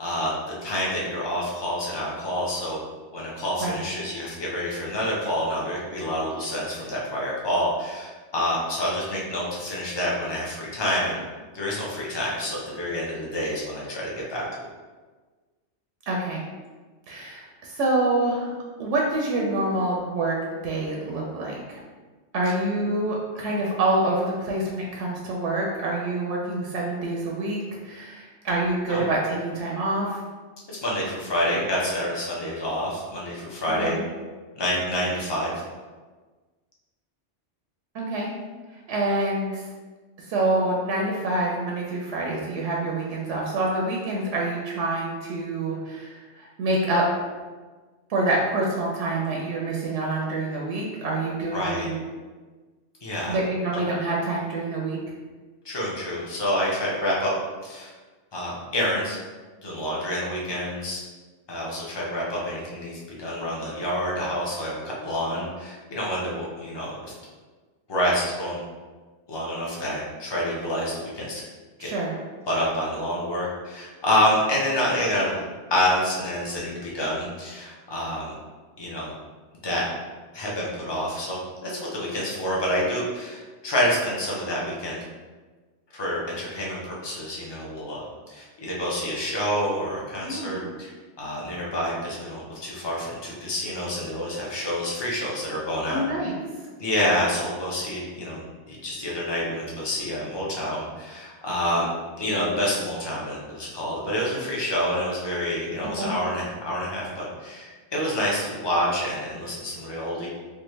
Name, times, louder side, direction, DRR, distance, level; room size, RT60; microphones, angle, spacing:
voice 1, 0.0-2.8 3.1-11.2 11.5-14.4 28.9-29.0 30.7-34.0 34.5-35.6 51.5-51.9 53.0-53.4 55.6-57.3 57.6-57.9 58.3-59.2 59.6-61.0 61.5-67.1 67.9-68.6 69.3-71.4 71.8-71.9 72.5-75.4 75.7-78.4 78.8-79.1 79.6-79.8 80.3-85.0 85.9-88.0 88.3-90.9 91.2-96.1 96.8-101.9 102.2-110.3, equal, 30° left, -5 dB, 0.6 m, -28 dB
voice 2, 16.1-16.5 17.1-18.5 18.8-21.8 22.3-30.2 33.8-34.0 37.9-38.3 38.9-39.6 40.2-47.1 48.1-52.1 53.3-55.0 71.8-72.2 90.2-90.7 95.9-96.4 106.0-106.1, right 2 dB, 80° right, -2 dB, 0.9 m, -26 dB
3.3 x 2.4 x 3.1 m, 1.3 s
omnidirectional pair, 1.2 m